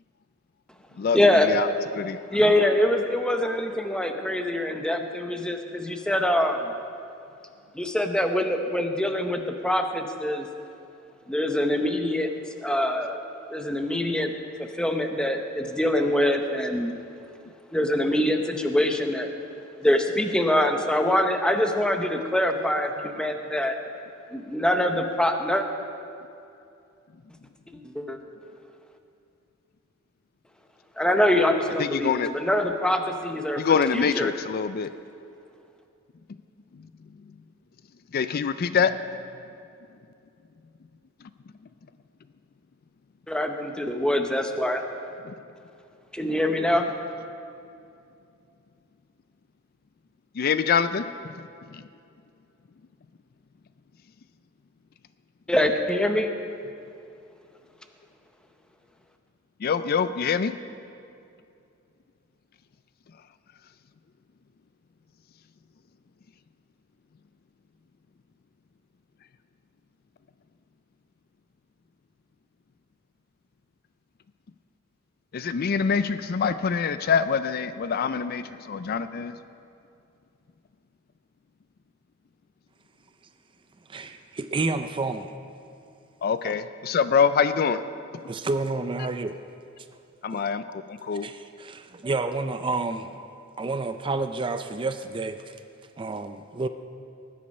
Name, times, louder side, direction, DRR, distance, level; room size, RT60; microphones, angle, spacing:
voice 1, 1.1-1.5 2.3-6.7 7.7-10.5 11.3-12.3 12.6-13.2 13.5-14.3 14.6-16.9 17.7-19.3 19.8-23.8 24.3-25.6 27.7-28.2 31.0-34.3 43.3-44.8 46.1-46.9 55.5-56.3, left 1 dB, 5° left, 5 dB, 0.8 m, -24 dB
voice 2, 31.8-32.3 33.6-34.9 38.1-38.9 50.4-51.0 51.7-51.8 59.6-60.5 75.3-79.4 86.2-87.8 90.2-90.6 90.9-91.3, left 6 dB, 45° left, 12 dB, 0.4 m, -24 dB
voice 3, 83.9-85.3 86.4-86.5 88.3-89.4 90.3-90.5 91.2-93.1 93.6-95.6 96.0-96.7, right 3 dB, 25° right, 9 dB, 0.4 m, -30 dB
19.5 x 8.6 x 5.4 m, 2.6 s
head